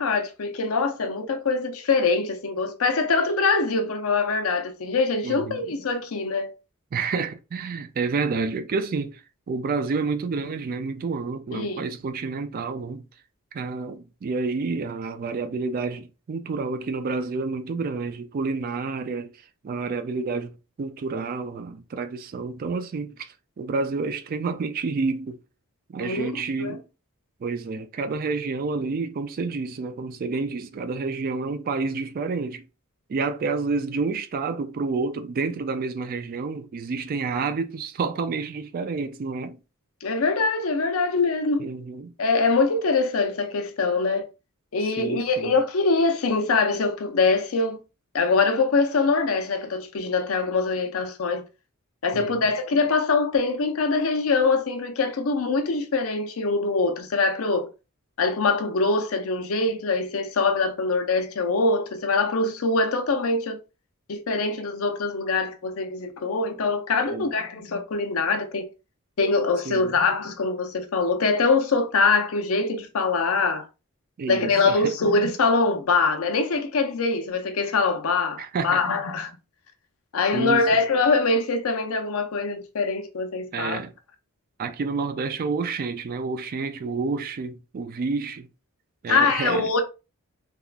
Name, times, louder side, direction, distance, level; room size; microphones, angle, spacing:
voice 1, 0.0-6.5 11.5-11.8 26.0-26.3 26.6-26.7 40.0-41.7 42.2-44.2 44.7-47.8 48.1-51.4 52.0-57.7 58.2-63.6 64.1-68.7 69.2-73.7 74.3-79.3 80.1-83.8 89.1-89.8, left 3 dB, 70° left, 0.5 m, -23 dB
voice 2, 5.2-5.6 6.9-13.1 13.5-19.3 19.6-25.4 25.9-26.9 27.4-32.7 33.1-39.6 41.6-42.1 44.8-45.5 52.1-52.4 67.1-67.3 69.7-69.9 74.2-74.9 78.4-78.9 80.3-80.8 83.5-83.9 84.6-88.5 89.0-89.7, right 4 dB, 40° right, 0.3 m, -29 dB
3.4 x 2.3 x 2.4 m
head